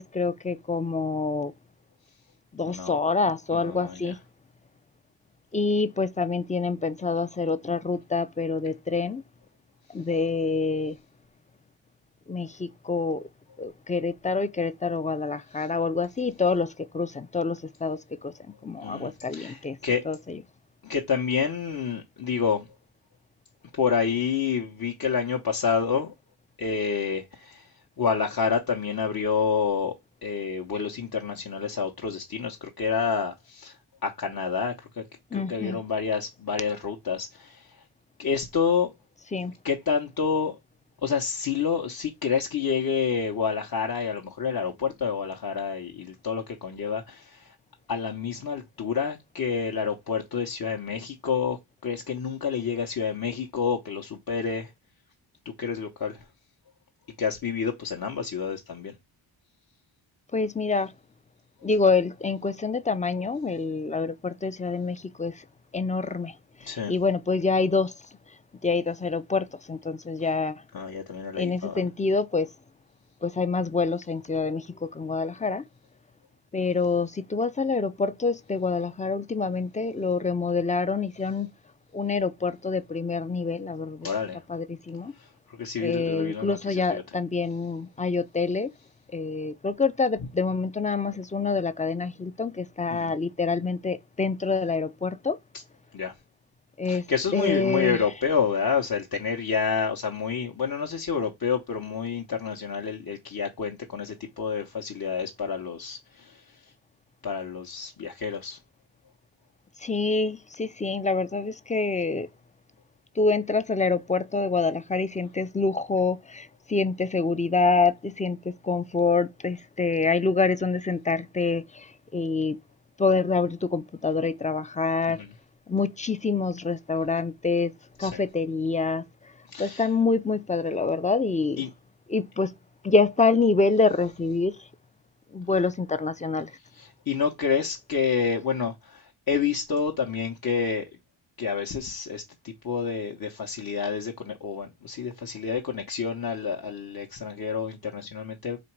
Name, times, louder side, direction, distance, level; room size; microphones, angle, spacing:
voice 1, 0.0-1.5 2.5-4.2 5.5-9.2 9.9-11.0 12.3-13.3 13.6-18.3 18.6-19.8 20.1-20.4 35.3-35.8 39.3-39.5 60.3-60.9 61.6-65.4 65.7-66.4 66.6-67.9 68.6-70.6 71.4-72.5 73.2-75.6 76.5-81.5 81.9-84.1 84.5-85.1 85.8-88.7 89.1-95.4 96.8-97.0 97.3-98.0 109.8-112.3 113.2-122.6 123.0-125.2 125.7-127.7 128.0-129.0 129.6-131.6 132.1-132.5 132.8-134.6 135.3-136.5, left 4 dB, 15° left, 0.4 m, -26 dB
voice 2, 2.7-3.0 3.5-4.1 15.6-15.7 18.8-20.0 20.8-22.7 23.8-26.1 26.6-27.7 28.0-29.9 30.2-33.8 34.0-35.0 35.3-37.8 38.2-38.9 39.6-40.6 41.0-47.5 47.9-54.7 55.4-56.2 57.2-58.9 66.6-66.9 70.7-71.9 84.0-84.4 85.2-87.0 92.9-93.1 95.9-96.1 96.9-106.4 107.2-108.6 125.2-125.3 128.0-128.2 129.5-129.9 131.6-131.7 136.7-140.9 141.4-148.6, left 6 dB, 45° left, 0.9 m, -28 dB
3.9 x 2.6 x 4.5 m
cardioid pair, 60°, 48 cm